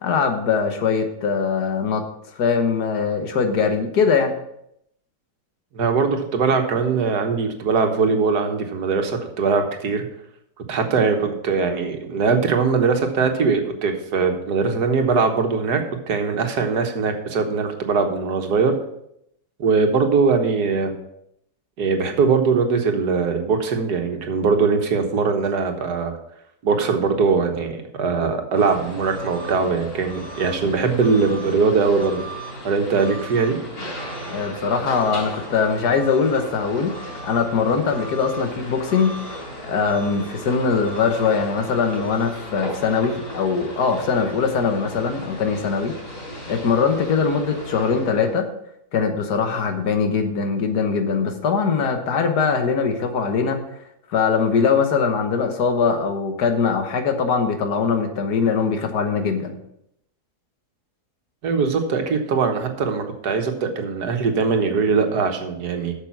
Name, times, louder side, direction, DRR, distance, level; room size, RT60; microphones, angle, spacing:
voice 1, 0.0-2.0 2.4-4.3 34.3-39.1 39.6-45.9 46.5-48.5 48.9-53.6 54.1-59.6, left 5 dB, 85° left, 6 dB, 1.8 m, -21 dB
voice 2, 5.7-10.1 10.7-15.8 16.1-18.7 19.6-20.9 21.8-26.2 26.6-32.2 32.6-33.6 61.4-65.9, right 5 dB, 85° right, 4 dB, 1.8 m, -21 dB
sound 1, 28.5-48.4, equal, 55° left, 4.6 m, -36 dB
8.4 x 6.7 x 6.0 m, 0.75 s
omnidirectional pair, 1.7 m